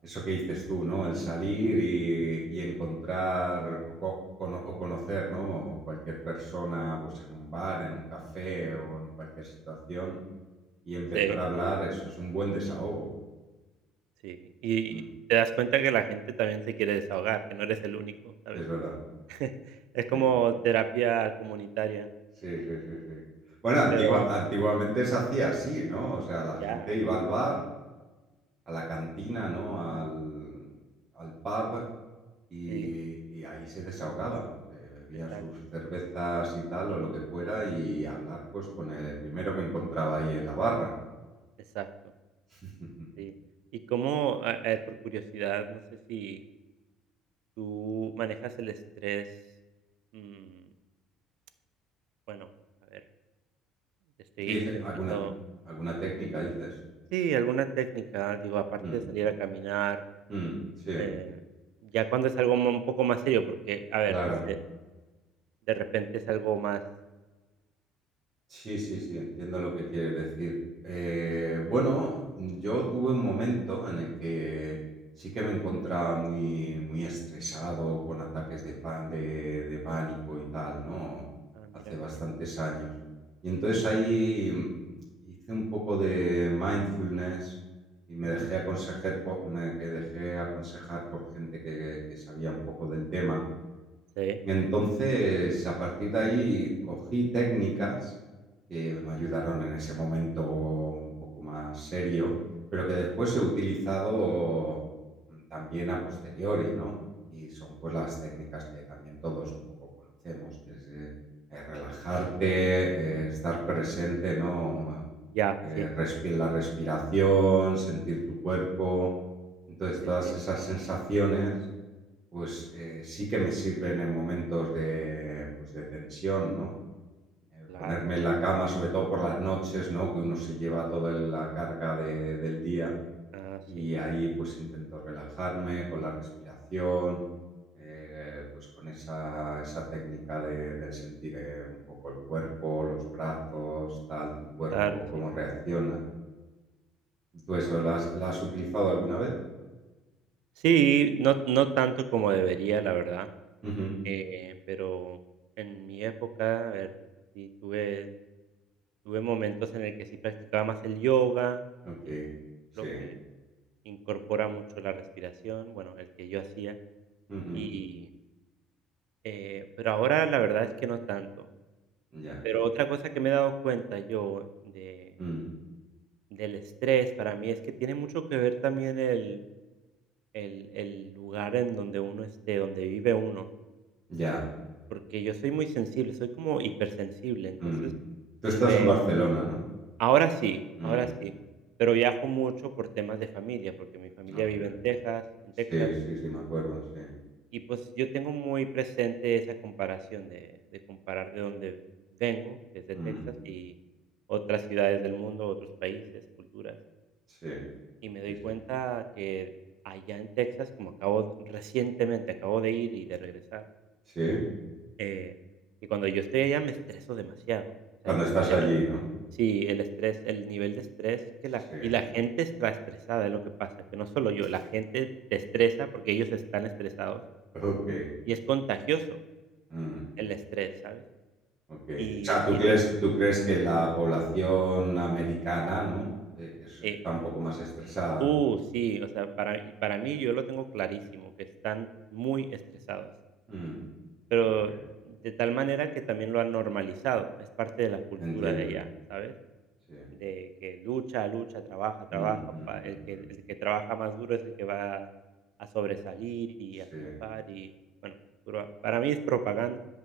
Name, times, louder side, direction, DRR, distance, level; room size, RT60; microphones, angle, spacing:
voice 1, 0.0-10.2 10.8-13.1 14.9-15.0 18.5-18.9 20.1-20.2 22.4-23.2 23.6-27.6 28.7-30.6 31.1-31.8 32.5-40.9 43.0-43.1 54.4-55.1 55.7-56.7 58.8-59.0 60.3-60.5 60.8-61.0 64.1-64.4 68.5-70.5 70.8-74.8 75.2-81.2 81.9-82.9 83.4-87.5 88.1-93.4 94.4-98.1 98.7-102.3 102.7-104.8 105.3-106.9 107.3-109.5 110.2-111.1 111.5-115.0 115.6-118.2 118.4-119.1 119.8-121.5 122.3-126.7 127.5-132.9 133.7-137.2 137.8-138.4 138.8-141.8 142.0-144.3 144.6-146.0 147.5-149.3 153.6-153.9 161.9-162.2 162.8-163.1 167.3-167.6 172.1-172.4 175.2-175.4 184.1-184.4 187.6-187.8 188.4-189.6 190.8-191.0 194.3-194.7 195.7-197.1 202.9-203.2 207.4-207.6 208.3-208.5 214.1-214.4 218.0-219.0 221.7-221.9 227.5-228.0 229.7-230.0 231.7-236.1 236.3-238.3 243.5-243.8 248.2-248.7 249.9-250.0 252.1-253.2 256.9-257.1, right 2 dB, 25° right, -7 dB, 1.8 m, -31 dB
voice 2, 14.6-15.0 15.3-18.6 19.3-19.5 19.9-22.1 23.9-24.2 26.6-26.9 32.7-32.9 35.3-35.4 41.7-41.9 43.2-43.3 43.9-45.8 46.1-46.4 47.6-48.7 49.0-49.2 50.1-50.6 52.3-52.5 52.9-53.0 54.4-54.7 54.9-55.3 57.1-60.0 61.0-61.4 61.8-64.6 65.7-66.8 81.6-82.2 88.4-88.5 94.2-94.4 115.3-115.9 120.2-120.3 127.7-127.9 133.3-133.9 144.7-145.2 150.6-153.3 154.0-155.2 155.6-156.1 156.4-156.9 157.4-158.1 159.1-159.9 160.2-161.6 162.0-162.1 162.8-163.1 163.9-166.7 167.5-168.1 169.2-171.5 172.4-174.4 174.7-175.1 176.3-179.4 180.3-183.5 184.9-187.9 188.6-188.9 190.0-191.3 191.8-195.2 195.8-195.9 197.5-200.5 200.9-201.8 202.2-203.1 203.5-203.7 204.3-205.5 205.8-206.0 206.5-206.8 208.0-209.5 209.8-213.6 215.0-215.3 215.9-217.7 218.0-218.6 219.4-227.2 228.3-229.2 230.2-231.0 232.0-232.4 232.6-232.8 236.8-237.0 238.2-241.3 241.6-242.6 242.9-243.1 244.3-244.7 245.1-247.3 247.6-249.3 250.2-252.4 252.7-253.3 253.6-255.1 255.7-257.7 258.0-258.1 258.5-259.8, right 9 dB, 80° right, 12 dB, 0.5 m, -30 dB
10.0 x 5.3 x 3.8 m, 1.1 s
cardioid pair, 160°, 0 cm